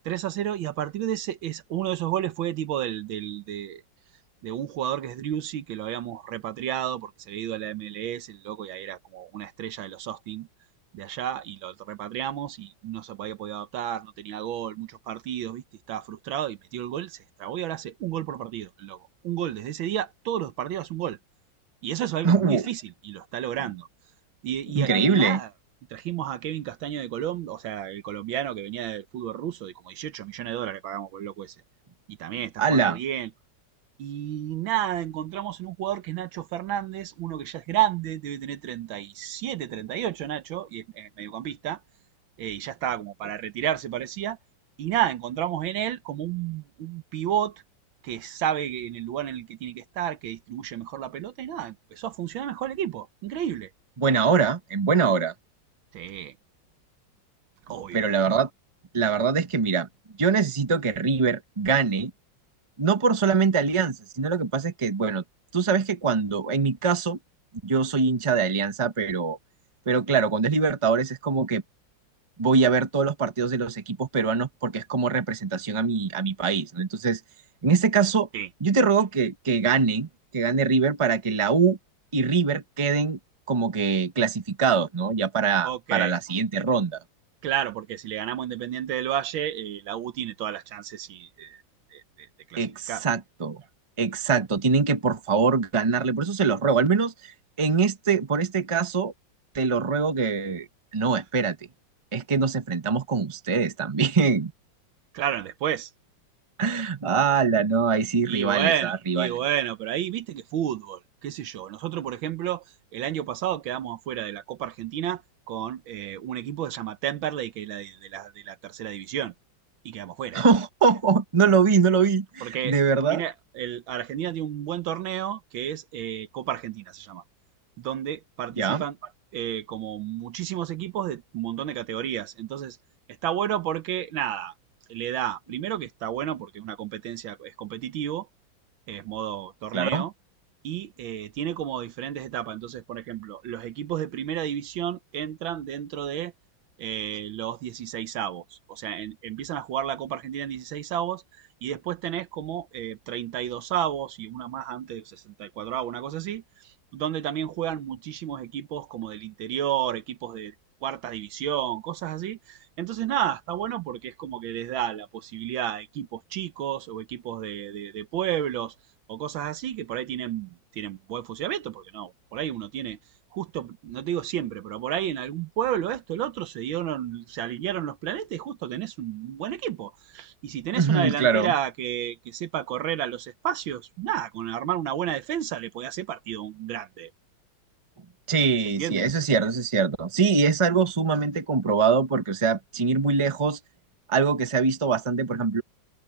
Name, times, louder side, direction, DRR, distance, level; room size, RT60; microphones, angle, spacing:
voice 1, 0.0-3.8 4.4-10.5 10.9-21.2 21.8-23.9 24.4-25.5 25.9-31.5 32.1-33.3 34.0-41.8 42.4-44.4 44.8-47.6 48.0-53.7 55.9-56.3 57.7-58.1 78.3-78.5 85.6-86.2 87.4-91.6 91.9-93.0 105.1-105.9 108.3-112.6 112.9-115.2 115.5-119.3 119.8-120.4 122.4-122.8 123.1-127.2 127.8-129.0 129.3-132.8 133.2-134.5 134.9-138.3 138.9-140.1 140.6-146.3 146.8-151.2 151.6-160.5 160.8-168.7 169.1-173.0 173.3-187.1 188.6-189.1, right 11 dB, 85° right, 1.7 m, -31 dB
voice 2, 22.2-22.7 24.7-25.4 32.6-33.0 54.0-55.3 57.9-58.5 58.9-59.9 60.2-62.1 62.8-65.2 65.5-67.2 67.6-69.4 69.9-71.6 72.4-77.2 77.6-78.3 78.6-80.1 80.3-81.8 82.1-83.2 83.5-87.0 92.6-93.6 94.0-99.1 99.5-100.7 100.9-101.6 102.1-104.5 106.6-109.4 120.3-123.2 128.6-128.8 139.7-140.0 180.7-181.5 188.3-193.6 194.1-195.6, right 5 dB, 20° right, 0.8 m, -23 dB
open air
omnidirectional pair, 2.1 m